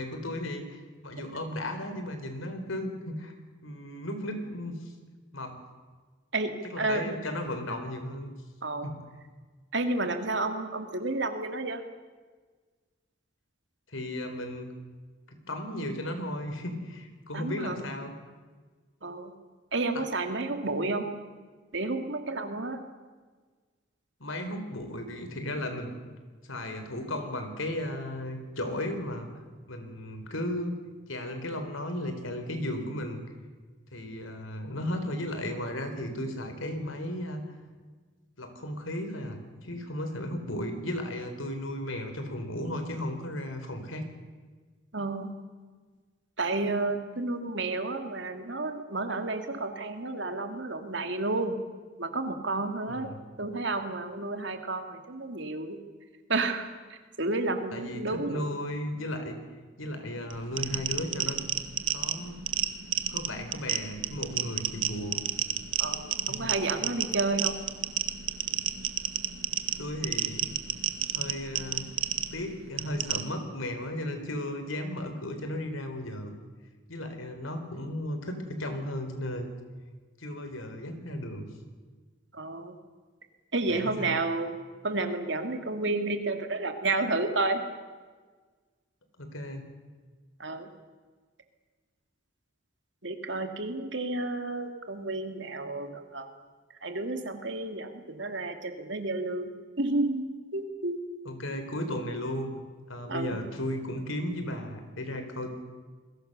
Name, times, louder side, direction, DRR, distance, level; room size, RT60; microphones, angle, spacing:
voice 1, 0.0-3.3 3.6-4.9 5.3-5.6 6.6-8.3 8.8-9.0 13.9-14.7 15.3-18.1 20.6-20.8 24.2-25.9 26.5-29.3 29.7-30.7 31.1-33.2 33.9-37.4 38.4-44.0 52.9-53.2 57.7-59.4 59.8-61.4 61.9-62.4 63.1-65.2 66.3-66.5 69.8-70.5 71.2-71.9 72.3-76.3 76.9-79.5 80.2-81.5 83.7-84.2 89.2-89.7 101.2-102.5 102.9-105.5, left 1 dB, 90° left, 7 dB, 4.2 m, -35 dB
voice 2, 6.3-7.2 8.6-8.9 9.7-11.8 17.3-17.8 19.0-19.3 19.7-21.1 21.7-22.8 44.9-45.4 46.4-51.6 52.0-53.1 53.4-55.8 56.3-58.5 65.8-67.6 82.3-82.8 83.5-87.6 90.4-90.7 93.0-96.3 96.8-100.3 100.5-101.0 103.1-103.4, right 2 dB, 65° right, 6 dB, 2.6 m, -31 dB
sound 1, 60.3-73.2, right 10 dB, 80° right, 1.7 m, -31 dB
28.5 x 21.5 x 6.9 m, 1.4 s
head